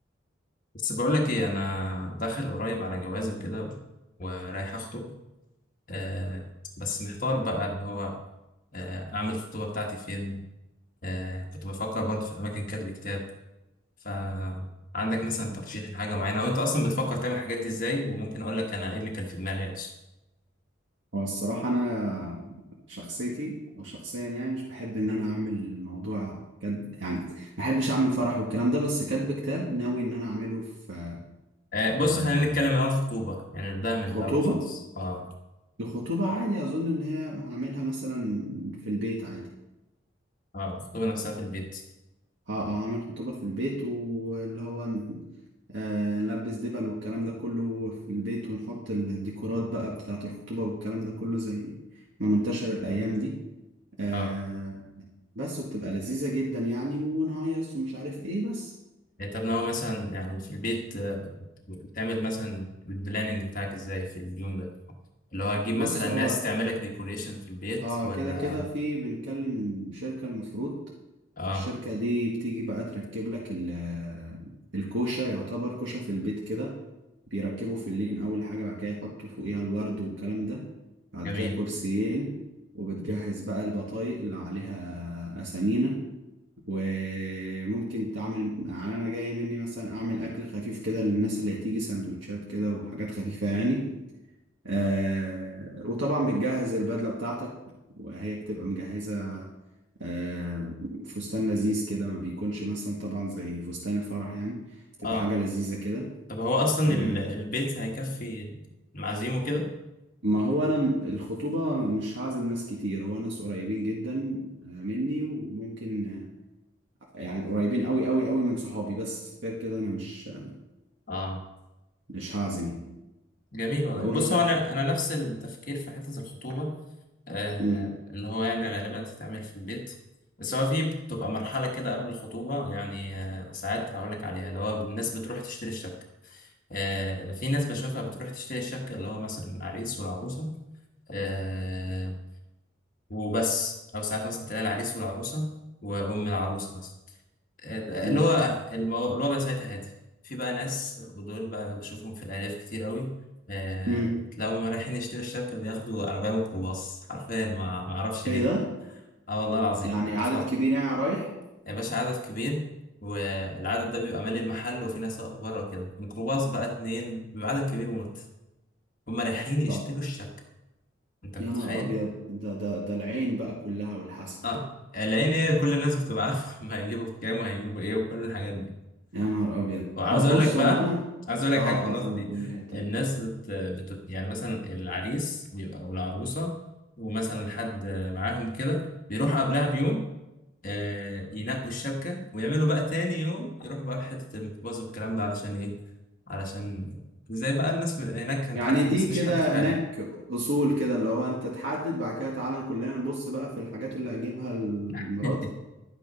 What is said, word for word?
بس بقول لك ايه، انا داخل قريب على جواز كده ورايح اخطب. آه بس محتار بقى اللي هو آه اعمل الخطوبه بتاعتي فين. آه كنت بفكر برضه في اماكن كاتب كتاب. فعندك مثلا ترشيح لحاجه معينه، وانت اصلا بتفكر تعمل الحاجات دي ازاي؟ وممكن اقول لك انا ايه اللي كان في دماغي اصلا. هو الصراحة أنا شخصيتي أو شخصيا يعني مش بحب إن أنا أعمل موضوع كد يعني. ما بحبش أعمل فرح والكلام ده، بس كاتب كتاب ناوي إن أنا أعمله في آه بص، خلينا نتكلم عن الخطوبه، يعني نبدا من الاول خطوبة. خالص. اه الخطوبة عادي، أظن إن هي أعملها مثلا في البيت عادي. اه الخطوبه نفسها في البيت. أه أه أعمل خطوبة في البيت، واللي هو آه، نلبس دبل والكلام ده كله في البيت، ونحط الديكورات بقى بتاعة الخطوبة والكلام ده كله زي ما منتشر الأيام دي. اه آه بس وبتبقى لذيذة جدا يعني، ونهيص ومش عارف ايه بس. يعني طب لو مثلا يعني في البيت، آه، تعمل مثلا البلاننج بتاعك ازاي في اليوم ده؟ اللي هو هتجيب بص مثلا ناس هو تعمل لك ديكوريشن في البيت اه كده كده ولا؟ في بنكلم شركة المفروض. اه الشركة دي بتيجي بقى تركب لك ال- الكوشة، يعتبر كوشة في البيت كده. بيركبوا في اللين أول حاجة، بعد كده يحطوا فوقيها الورد والكلام ده. بعد كده جميل. كرسيين. وبتجهز بقى البطايق اللي عليها أسامينا. وممكن تعمل يعني، أنا جاي مني مثلا أعمل أكل خفيف كده للناس اللي هتيجي، سندوتشات كده وحاجات خفيفة يعني. آه وطبعا بتجهز البدلة بتاعتك، وهي بتبقى مجهزة. آه فستان لذيذ كده، ما بيكونش مثلا طبعا زي فستان الفرح يعني. تبقى حاجة اه لذيذة كده. طب هو اصلا ال- البيت هيكفي المعازيم وكده؟ ما هو أنا م- الخطوبة مش هعزم ناس كتير، هو ناس قريبين جدا مني، وممكن يعني قريبين أوي أوي أوي من صحابي، بس غير كده أنا مش اه مش هعزم يعني. جميل والله. هو بص، هو أنت. انا انا نفس التفكير في حته الخطوبه. مم. آه اللي هو يعني غالبا تتعمل في البيت. بس هو في بتبقى مرحله كده قبل الخطوبه، يعني آه ساعات هقول لك عليها، اللي هو الناس بتروح تشتري الشبكه. آه في ناس بشوفها بتروح تشتري الشبكه، اللي هو مثلا العريس والعروسه. آه وبس، او ساعات مثلا تلاقي العريس والعروسه وام العروسه مثلا. آه، اللي مم. هو المو- الوضع ساعتها هادي. في بقى ناس، ودول بقى بشوفهم في الالاف كتير قوي. آه مم. تلاقيهم رايحين يشتروا الشبكه بياخدوا عربيه ميكروباص حرفيا، ما ما اعرفش إيه ليه. ده؟ اه والله العظيم يعني عدد بيدفعوا. كبير يعني رايح؟ يا باشا عدد كبير، والعدد ده بيبقى مالي المحل، وفي ناس واقفه بره كده، ميكروباص بقى اتنين، بيبقى عدد كبير موت. هم رايحين يشتروا الشبكه، انت يا نهار متخيل؟ ابيض، ده ده ده العين بقى كلها والحسن. اه العين ايه، كل الناس بتبقى عارفه هم هيجيبوا كام وهيجيبوا ايه وكل الحاجات دي. يا نهار ابيض، وعاوز طب اقول لك بص هو بقى، انا. عاوز اقول لك حاجه في اه النقطه اه دي. قول لي طيب. الناس بت... بت... يعني مثلا العريس بيبقى والعروسه، ومثلا حد معاهم كده بيروح قبلها بيوم، آه، ينقوا الشبكه، ويعملوا بقى تاني يوم يروحوا بقى في حته الميكروباص والكلام ده، علشان ايه؟ علشان زي بقى الناس من هناك كانت يعني بتروح دي تشتري الشبكه كده فعلا. هناك اصول كده، اللي هو انت تحدد بعد كده تعالى كلنا نبص بقى في الحاجات اللي هجيبها لمراتي.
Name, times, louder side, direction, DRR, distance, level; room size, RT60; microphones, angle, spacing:
voice 1, 0.8-3.8 4.2-5.1 5.9-6.5 6.8-8.2 8.7-10.4 11.0-13.2 14.0-14.7 14.9-19.9 31.7-34.4 35.0-35.3 40.5-41.8 54.1-54.3 59.2-61.4 61.7-64.7 65.3-68.7 71.4-71.7 81.2-81.6 83.1-83.2 105.0-105.3 106.3-108.6 108.9-109.7 121.1-121.4 123.5-126.8 127.3-129.9 130.4-135.9 136.2-140.5 141.1-142.1 143.1-145.5 145.8-146.9 147.6-149.9 150.2-153.1 153.5-154.0 154.4-158.5 159.3-160.4 161.7-162.6 163.0-168.2 169.1-170.3 171.2-172.0 174.4-174.7 174.9-178.7 180.0-180.8 181.3-186.5 187.0-190.0 190.6-195.8 196.3-197.0 197.3-199.7 204.9-205.5, left 1 dB, 45° left, 1 dB, 1.3 m, -30 dB
voice 2, 21.1-22.5 22.9-31.2 32.0-32.5 34.1-34.6 35.8-39.5 42.5-45.3 45.7-51.7 52.2-53.4 54.0-55.0 55.4-58.7 65.7-66.4 67.8-70.8 71.5-74.4 74.7-76.7 77.3-80.6 81.1-82.3 82.7-86.0 86.7-93.9 94.6-97.5 98.0-99.5 100.0-104.6 105.0-106.1 106.9-107.3 110.2-116.3 117.1-120.5 122.1-122.8 123.9-124.4 127.6-127.8 148.0-148.2 153.9-154.1 158.3-158.7 159.8-161.3 169.7-169.8 171.4-174.4 179.1-181.0 181.6-182.9 198.5-205.4, right 1 dB, 70° right, -3 dB, 1.7 m, -30 dB
12.0 x 9.0 x 5.4 m, 1.0 s
head